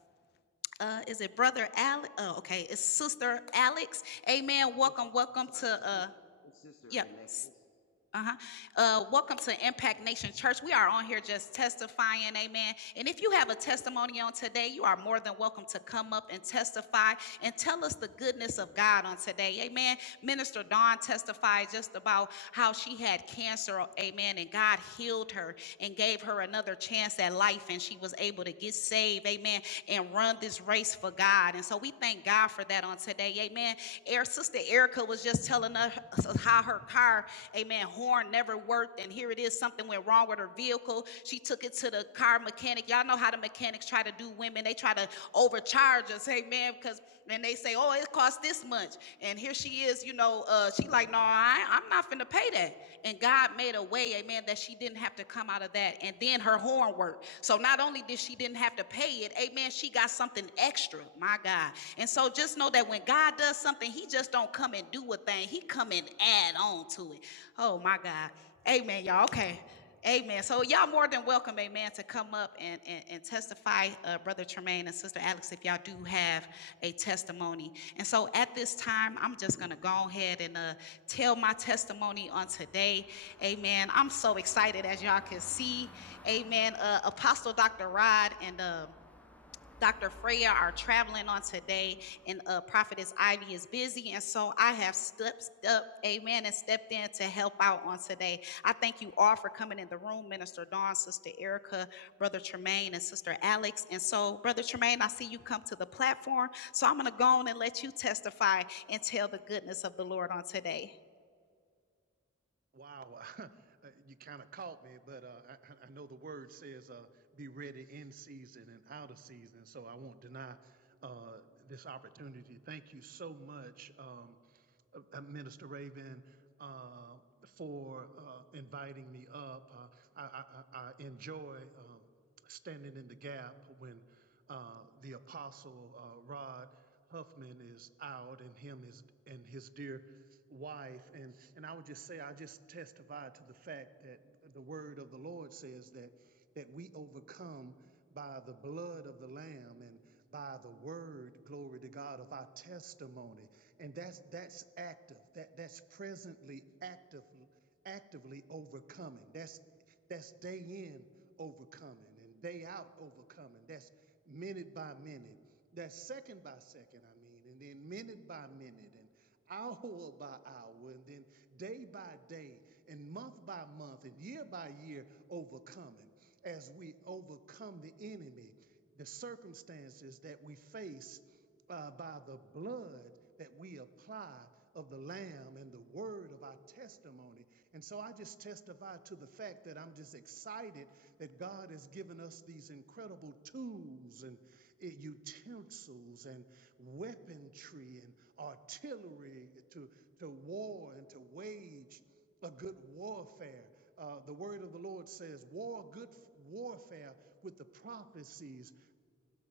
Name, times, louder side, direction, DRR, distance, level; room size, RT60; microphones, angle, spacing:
voice 1, 0.8-6.1 6.9-7.0 8.1-47.0 47.3-68.3 68.6-69.6 70.0-88.9 89.8-95.3 95.6-110.9, left 8 dB, 50° left, 21 dB, 0.3 m, -31 dB
voice 2, 4.6-4.9 5.3-6.0 6.4-7.7, left 4 dB, 85° left, 9 dB, 0.7 m, -55 dB
sound 1, 81.5-92.3, left 1 dB, 5° left, 1.1 m, -55 dB
voice 3, 112.7-124.7 124.9-132.1 132.4-136.8 137.1-140.2 140.5-147.8 148.1-157.5 157.8-159.6 160.1-161.1 161.4-163.9 164.3-165.4 165.7-178.7 178.9-181.4 181.7-183.1 183.4-184.5 184.7-202.0 202.4-203.7 204.0-209.0, right 4 dB, 45° right, 16 dB, 0.5 m, -48 dB
15.5 x 12.5 x 6.7 m, 2.2 s
head